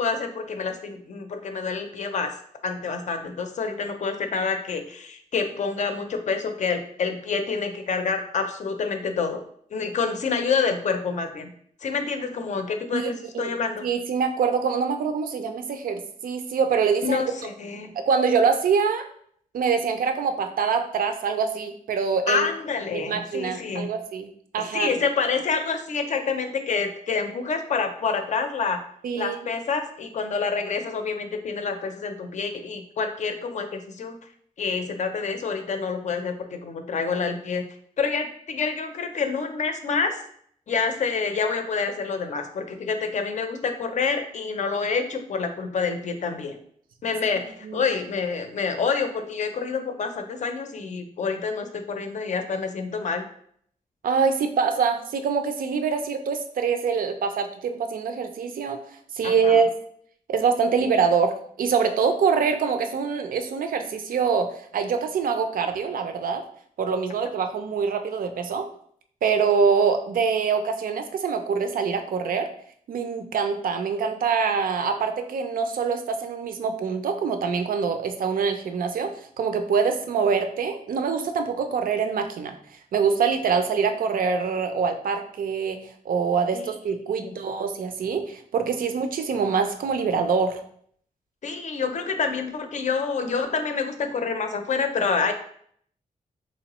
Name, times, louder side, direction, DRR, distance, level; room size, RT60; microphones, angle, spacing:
voice 1, 0.0-2.3 2.6-9.4 9.7-11.5 11.8-13.9 17.0-17.9 22.3-23.9 24.6-28.8 29.1-34.2 34.6-37.6 38.0-40.2 40.7-46.6 47.0-53.2 59.2-59.6 86.5-86.7 87.1-87.3 91.4-95.3, left 5 dB, 55° left, 7 dB, 0.5 m, -27 dB
voice 2, 12.9-13.5 13.8-17.2 18.0-19.0 19.5-22.5 22.9-24.3 24.5-24.9 29.0-29.4 47.6-47.8 54.0-58.8 59.2-59.7 60.3-66.4 66.8-68.7 69.2-72.5 72.9-79.1 79.4-82.6 82.9-85.8 86.1-90.6, right 5 dB, 75° right, 6 dB, 0.4 m, -24 dB
3.8 x 3.0 x 2.9 m, 0.63 s
wide cardioid pair, 160°, 15 cm